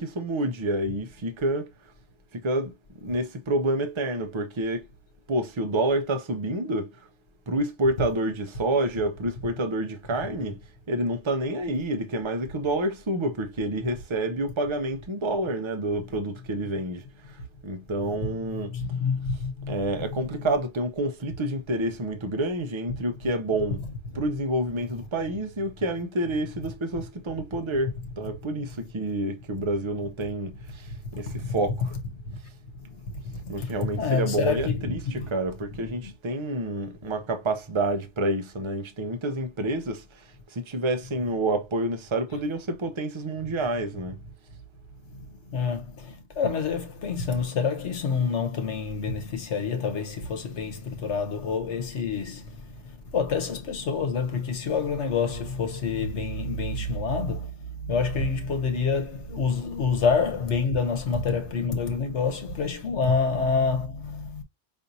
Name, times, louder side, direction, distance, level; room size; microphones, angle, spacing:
voice 1, 0.0-1.7 2.3-2.8 3.0-4.9 5.3-7.0 7.5-10.6 10.9-18.7 19.7-23.9 24.1-32.0 33.5-44.2, right 1 dB, 30° right, 0.7 m, -28 dB
voice 2, 18.7-20.3 31.1-31.5 33.2-33.3 33.6-35.3 35.8-36.1 45.5-52.6 52.8-57.5 57.8-64.4, left 5 dB, 85° left, 1.2 m, -27 dB
5.2 x 2.7 x 2.7 m
omnidirectional pair, 1.2 m